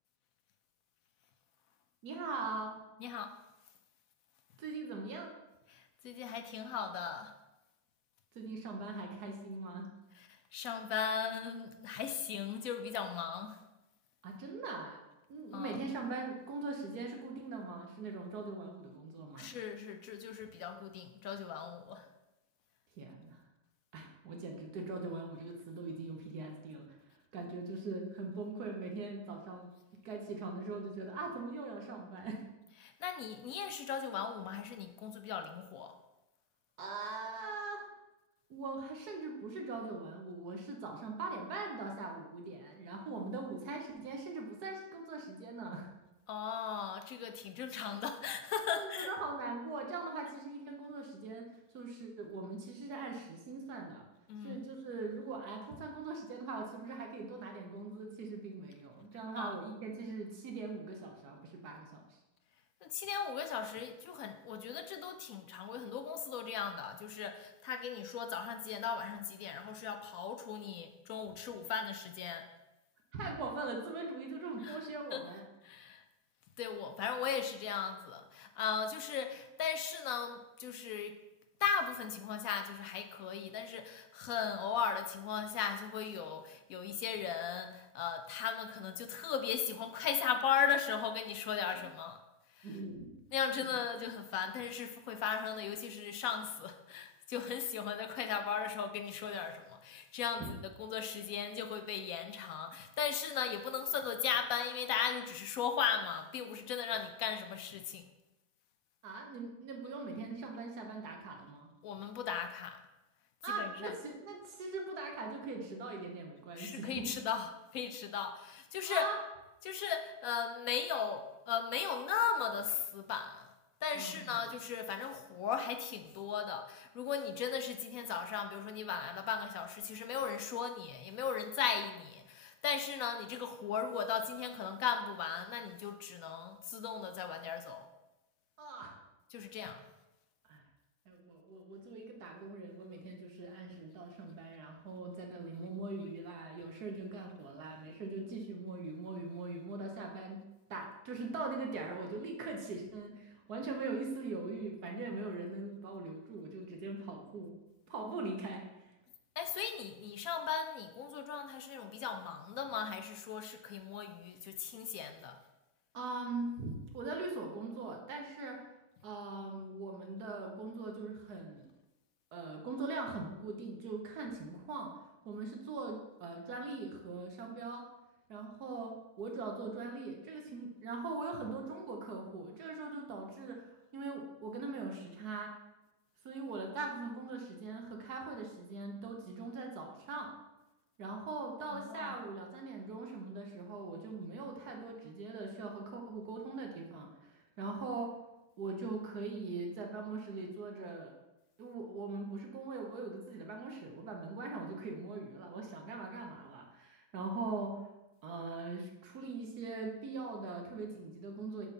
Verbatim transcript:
你好，你好，最近怎么样？最近还挺好的，最近上班还开心吗？上班还行，就是比较忙。啊，真的啊？嗯，你每天嗯，上班工作时间是固定的吗？是那种朝九晚五的工作吗？是是，这就是比较固定，朝九晚五。天呐，哎，我简直对"朝九晚五"这个词都已经有 P T S D 了，感觉就是很崩溃。每天早上该起床的时候就觉得啊，怎么又要上班？那你你也是朝九晚五吗？还是你工作比较灵活？啊，我还甚至不是朝九晚五，我是早上八点半到下午五点，然后我们的午餐时间甚至不算是工作时间呢。哦，这个挺正常的。真的好难过。这样的话，其实一天工作时间就是我们其实是按时薪算的，是嗯，就是如果哎他算工作时间的话，我岂不是还可以多拿点工资？其实并没有。这样的话，我一啊，天其实是七点五个小时，而不是八个小时。那七点五个小时就很，我觉得这都挺常规，很多公司都这样的，就是他给你说早上几点到晚上几点，然后是要刨除你中午吃午饭的时间。太过分了，资本主义就这么剥削我们。对我，反正我也是这样子，呃，就是，但是呢，就是大部分情况下就是还可以，但是很偶尔的情况下，就会有有一些人，呃，他们可能就特别喜欢快下班儿的时候跟你说点儿什么，嗯，那样真的就很烦，但是是会发生的，尤其是上司就很喜欢在快下班儿的时候跟你说点儿什么，这样子你的工作时间就会被延长。但是呢，也不能算作加班，因为大家就只是说话嘛，并不是真的让你干什么事情。啊，你那不用每天上班下班打卡了吗？我们不打卡，基本啊，那上其那其实不打卡就可以迟到一点点没关是可以迟系。到，可以迟到，就是啊，就是呃没有呃没有那么的死板，但是呢，嗯，就是反正活儿还挺多的。如果你真的是今天早上，比如说你晚来了半个小时，其实没有人说你，也没有人在意你。但是呢，你这个活儿如果到今天可能干不完，那你就只能自动的再晚点走，啊。就是这样。哎，我我我作为一个打工人，我每天就是按时到上班，然后在那里摸摸鱼啦，有事儿就干活啦，没事儿就继续摸鱼摸鱼摸鱼，摸到下班打，就是到那个点儿我就立刻起身，完全没有一丝犹豫，反正也没有人能把我留住，我就直接跑步跑步离开。哎，所以你你上班你工作状态是那种比较忙的吗？还是说是可以摸鱼就清闲的？嗯，我在律所工作，但是呃，我们的工作就是很，呃，工作量很固定，就看情况。我们是做呃专利和商标，然后我主要做专利，这个情，然后我有很多中国客户，这个时候就导致，因为我跟他们有时差，所以我的大部分工作时间和开会的时间都集中在早上。然后到了下午两三点钟什么的时候，我就没有太多直接的需要和客户沟通的地方，然后我就可以在办公室里坐着。我我们不是工位，我有个自己的办公室，我把门关上，我就可以摸鱼了，我想干嘛干嘛了。然后呃，处理一些必要的、特别紧急的工作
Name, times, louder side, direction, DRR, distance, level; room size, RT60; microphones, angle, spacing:
voice 1, 2.0-2.8 4.6-5.3 8.3-9.9 14.2-15.0 15.3-19.5 23.0-23.4 23.9-27.0 27.3-29.7 30.0-32.4 36.8-37.9 38.5-45.9 48.7-51.5 51.7-54.0 54.4-62.2 73.1-75.4 91.7-91.8 92.6-93.2 100.4-100.5 109.0-111.7 113.4-117.0 118.8-119.2 123.9-124.5 138.6-138.9 139.4-139.5 140.5-140.6 141.1-150.4 150.7-157.5 157.9-158.9 165.9-168.6 169.0-171.7 172.3-174.9 175.2-177.8 178.3-185.5 186.2-190.3 191.0-198.1 198.6-201.1 201.6-207.7 208.2-211.7, right 3 dB, 90° right, 2 dB, 1.5 m, -41 dB
voice 2, 3.0-3.3 5.7-7.3 10.1-13.6 15.5-15.8 19.4-22.1 32.7-36.0 43.2-43.3 46.3-49.1 54.3-54.6 59.4-59.6 62.8-72.5 74.6-75.3 75.6-76.0 76.6-81.2 81.6-92.2 92.6-92.8 93.3-108.1 111.8-112.8 113.4-114.0 116.5-119.1 119.6-123.5 123.8-137.9 139.3-139.8 159.4-165.4 191.7-192.2, left 7 dB, 70° left, 7 dB, 0.9 m, -37 dB
6.9 x 4.1 x 3.9 m, 0.98 s
omnidirectional pair, 1.6 m